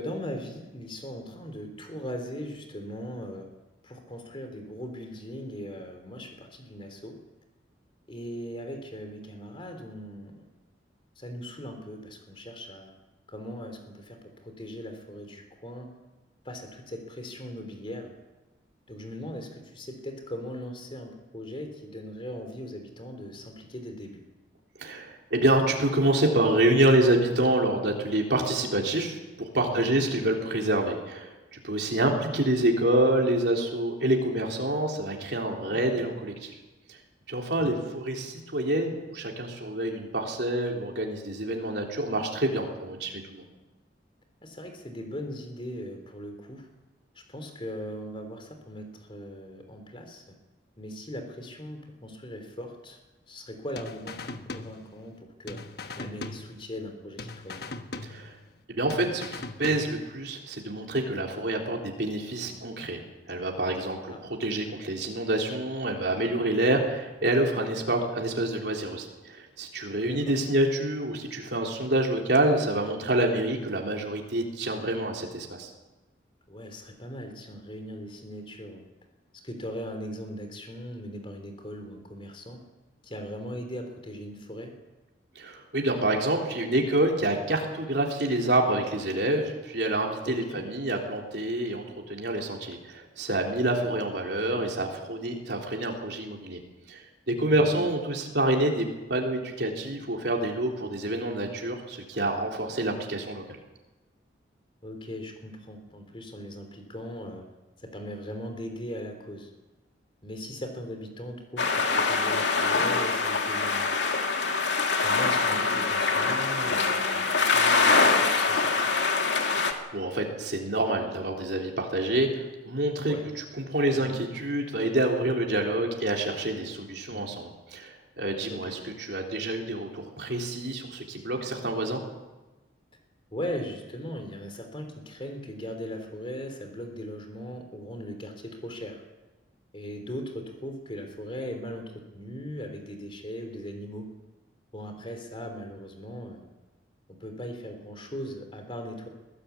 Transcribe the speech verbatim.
Dans ma ville, ils sont en train de tout raser justement euh, pour construire des gros buildings et euh, moi je fais partie d'une asso et avec euh, mes camarades on- ça nous saoule un peu parce qu'on cherche à comment est-ce qu'on peut faire pour protéger la forêt du coin face à toute cette pression immobilière. Donc je me demande est-ce que tu sais peut-être comment lancer un projet qui donnerait envie aux habitants de s'impliquer dès le début? Eh bien, tu peux commencer par réunir les habitants lors d'ateliers participatifs pour partager ce qu'ils veulent préserver. Tu peux aussi impliquer les écoles, les assos et les commerçants, ça va créer un vrai élan collectif. Puis enfin, les forêts citoyennes, où chacun surveille une parcelle ou organise des événements nature, marchent très bien pour motiver tout le monde. Ah, c'est vrai que c'est des bonnes idées euh, pour le coup. Je pense qu'on va voir ça pour mettre euh, en place. Mais si la pression pour construire est forte, ce serait quoi l'argument le plus convaincant pour que la mairie soutienne un projet citoyen? Eh bien, en fait, ce qui pèse le plus, c'est de montrer que la forêt apporte des bénéfices concrets. Elle va par exemple protéger contre les inondations, elle va améliorer l'air et elle offre un espace, un espace de loisirs aussi. Si tu réunis des signatures ou si tu fais un sondage local, ça va montrer à la mairie que la majorité tient vraiment à cet espace. Ouais, ce serait pas mal, tiens, réunir des signatures. Est-ce que tu aurais un exemple d'action menée par une école ou un commerçant qui a vraiment aidé à protéger une forêt? Oui, bien par exemple, il y a une école qui a cartographié les arbres avec les élèves, puis elle a invité les familles à planter et entretenir les sentiers. Ça a mis la forêt en valeur et ça a, frauné- ça a freiné un projet immobilier. Des commerçants ont aussi parrainé des panneaux éducatifs ou offert des lots pour des événements de nature, ce qui a renforcé l'implication locale. Ok, je comprends. En plus, en les impliquant, euh, ça permet vraiment d'aider à la cause. Mais si certains habitants trouvent que protéger la forêt, c'est un peu loin, comment est-ce qu'on évite les tensions et surtout euh, la frustration? Bon, en fait, c'est normal d'avoir des avis partagés. Montrer Ouais. que tu comprends les inquiétudes va aider à ouvrir le dialogue et à chercher des solutions ensemble. Euh, dis-moi, est-ce que tu as déjà eu des retours précis sur ce qui bloque certains voisins? Ouais, justement, il y en a certains qui craignent que garder la forêt, ça bloque des logements ou rende le quartier trop cher. Et d'autres trouvent que la forêt est mal entretenue, avec des déchets ou des animaux. Bon, après ça, malheureusement, euh, on peut pas y faire grand-chose à part nettoyer.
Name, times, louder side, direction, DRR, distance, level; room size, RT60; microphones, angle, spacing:
voice 1, 0.0-3.5 3.8-7.2 8.1-10.5 11.2-12.9 13.3-15.9 16.5-18.1 18.9-24.2 29.7-30.0 30.2-30.4 35.7-36.2 37.6-37.9 44.4-46.7 47.2-50.2 50.8-53.0 53.3-55.6 56.0-57.7 62.3-62.7 64.1-64.2 66.7-66.9 70.1-70.4 76.5-78.9 79.4-82.6 83.0-84.7 90.3-90.6 93.6-94.7 97.5-97.8 104.8-107.4 107.8-109.5 110.2-114.0 115.0-119.1 123.0-123.2 123.9-124.1 127.1-127.3 128.5-128.8 133.3-139.0 139.7-144.1 144.7-146.4 147.1-149.1, equal, 30° left, 5 dB, 3.6 m, -39 dB
voice 2, 24.8-36.5 37.3-43.4 58.0-58.3 58.7-63.0 63.3-75.7 85.4-91.8 92.1-96.6 96.9-103.6 119.5-123.2 123.6-132.0, right 1 dB, 65° right, 0 dB, 3.7 m, -27 dB
sound 1, 53.8-55.2 55.5-56.9 57.2-58.6 58.9-60.2, left 3 dB, 60° left, 1.2 m, -40 dB
sound 2, 111.6-119.7, left 4 dB, 75° left, 2.3 m, -24 dB
22.0 x 14.5 x 8.4 m, 1.1 s
head